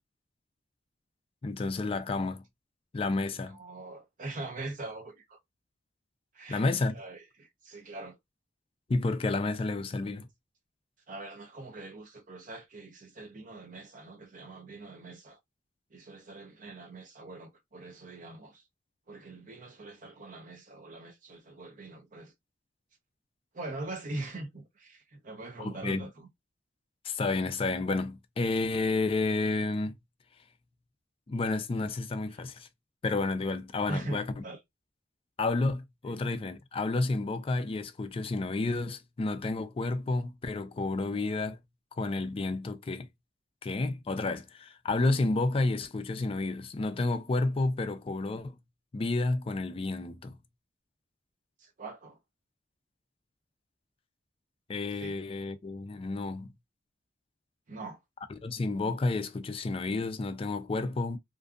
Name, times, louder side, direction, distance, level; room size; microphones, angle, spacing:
voice 1, 1.4-2.4 2.9-3.6 6.5-7.0 8.9-10.3 25.6-26.1 27.0-30.0 31.3-32.7 33.0-34.2 35.4-41.6 41.9-43.1 43.6-48.6 48.9-50.4 54.7-56.5 58.4-61.2, left 3 dB, 30° left, 0.4 m, -30 dB
voice 2, 3.5-5.4 6.3-6.6 6.9-8.2 11.1-15.4 15.9-18.6 19.1-22.3 23.5-26.3 33.9-34.6 36.0-36.2 51.6-52.2 55.0-55.1 57.7-58.0, right 2 dB, 45° right, 0.6 m, -42 dB
2.5 x 2.4 x 2.4 m
head